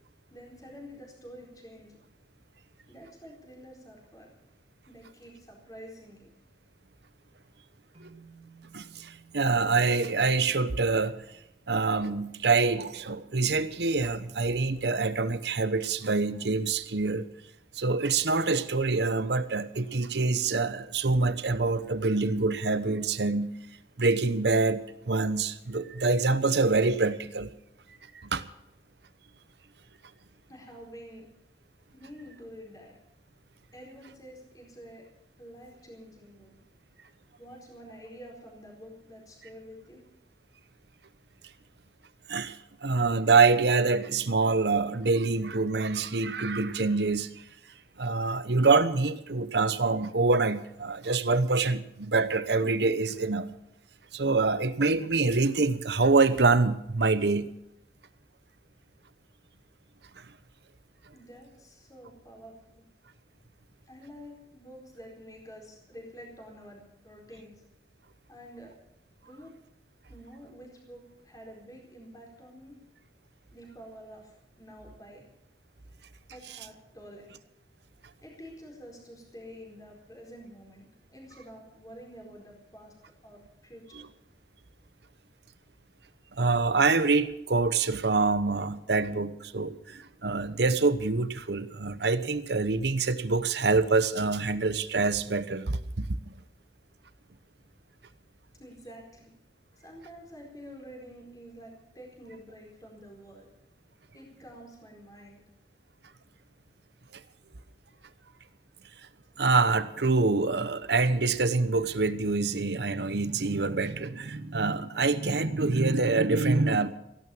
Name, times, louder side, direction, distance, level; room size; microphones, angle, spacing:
voice 1, 0.3-2.0 2.9-4.4 4.9-6.3 30.5-31.3 31.9-33.0 33.7-35.0 35.4-36.6 37.4-40.0 61.1-62.8 63.9-67.6 68.3-68.7 69.2-69.6 70.1-72.8 73.5-75.3 76.3-77.3 78.2-82.9 83.2-84.1 98.6-99.3 99.7-103.5 104.1-105.4, equal, 20° left, 4.3 m, -48 dB
sound 1, 7.9-12.2, right 5 dB, 35° right, 2.4 m, -57 dB
voice 2, 8.7-11.2 11.7-17.3 17.7-23.5 24.0-27.5 28.2-28.4 42.3-47.3 48.0-53.5 54.1-57.5 86.4-96.3 109.4-116.9, right 3 dB, 80° right, 0.9 m, -26 dB
16.0 x 12.0 x 7.0 m
head